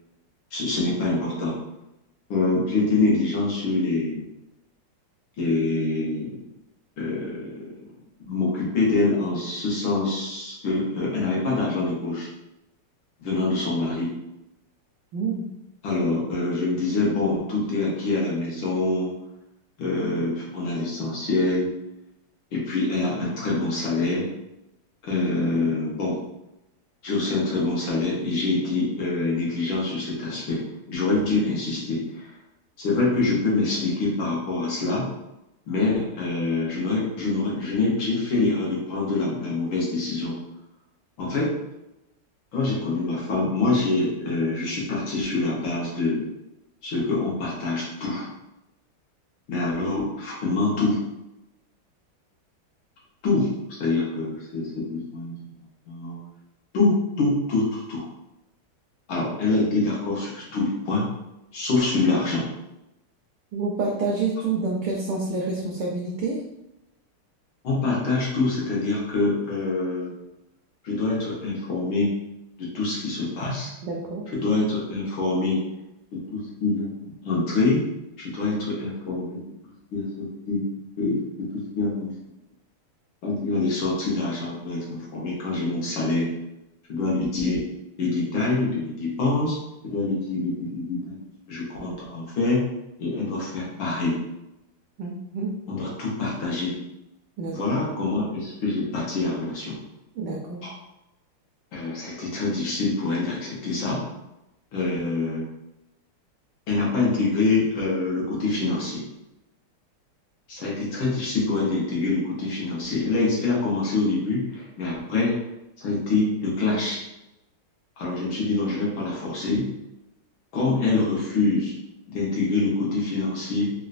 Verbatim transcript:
Ce, ce n'est pas important. Euh, j'ai été négligent sur les, les euh, m'occuper d'elle en ce sens qu'elle euh, n'avait pas d'argent de poche venant de son mari. Mmh. Alors, euh, je me disais, bon, tout est acquis à la maison, euh, on a l'essentiel, et puis elle a un très bon salaire. Euh, bon, j'ai aussi un très bon salaire et j'ai été euh, négligent sur cet aspect. J'aurais dû insister. C'est vrai que je peux m'expliquer par rapport à cela, mais euh, je n'aurais, je n'aurais, je n'ai, j'ai fait l'erreur de prendre la, la mauvaise décision. En fait, quand j'ai connu ma femme, moi, j'ai, euh, je suis parti sur la base de ce qu'on partage tout. Mais alors, vraiment tout. Tout. C'est-à-dire que c'est, c'est tout, tout, tout, tout, tout. Alors, elle a été d'accord sur tous les points, sauf sur l'argent. Vous partagez tout, dans quel sens les responsabilités? On partage tout, c'est-à-dire que euh, je dois être informé de tout ce qui se passe. D'accord. Je dois être informé de tout ce qui est entré. Je dois être informé de tout ce qui est sorti et de tout ce qui est entré. Quand il y a des sorties d'argent, je dois être informé. Quand j'ai mon salaire, je dois lui dire les détails des dépenses. Je dois lui dire les détails que je compte en faire et elle doit faire pareil. Mm-hmm. On doit tout partager. D'accord. Voilà comment est-ce que j'ai bâti la relation. D'accord. Euh, ça a été très difficile pour elle d'accepter ça. Euh, elle n'a pas intégré euh, le côté financier. Ça a été très difficile pour elle d'intégrer le côté financier. Elle a, elle a commencé au début, mais après, ça a été le clash. Alors je me suis dit non, je ne vais pas la forcer. Comme elle refuse d'intégrer le côté financier,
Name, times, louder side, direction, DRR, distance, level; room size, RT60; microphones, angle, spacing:
voice 1, 0.5-1.6 2.3-4.3 5.4-6.4 7.0-7.7 8.3-12.3 13.2-14.1 15.8-19.1 19.8-21.7 22.5-24.2 25.0-26.2 27.0-30.6 30.9-32.3 32.8-35.1 35.7-40.4 41.2-41.5 42.5-46.3 46.8-48.3 49.5-51.0 53.2-55.3 55.9-56.2 56.7-58.0 59.1-61.1 61.5-62.5 67.6-70.1 70.8-72.1 72.6-73.7 74.3-75.6 76.1-77.8 78.2-79.4 79.9-80.6 81.0-82.1 83.2-86.3 86.9-87.6 88.0-89.6 89.8-91.2 91.5-92.6 93.0-94.2 95.7-96.8 97.5-99.8 100.6-100.7 101.7-104.0 104.7-105.5 106.7-109.0 110.5-115.4 115.8-117.0 118.0-119.7 120.5-121.7 122.1-123.7, left 3 dB, 65° left, -5 dB, 1.6 m, -25 dB
voice 2, 15.1-15.5 63.5-66.4 73.8-74.3 95.0-95.5 97.4-97.7 100.1-100.7, right 3 dB, 80° right, -2 dB, 0.9 m, -28 dB
3.9 x 2.1 x 2.4 m, 0.91 s
omnidirectional pair, 2.4 m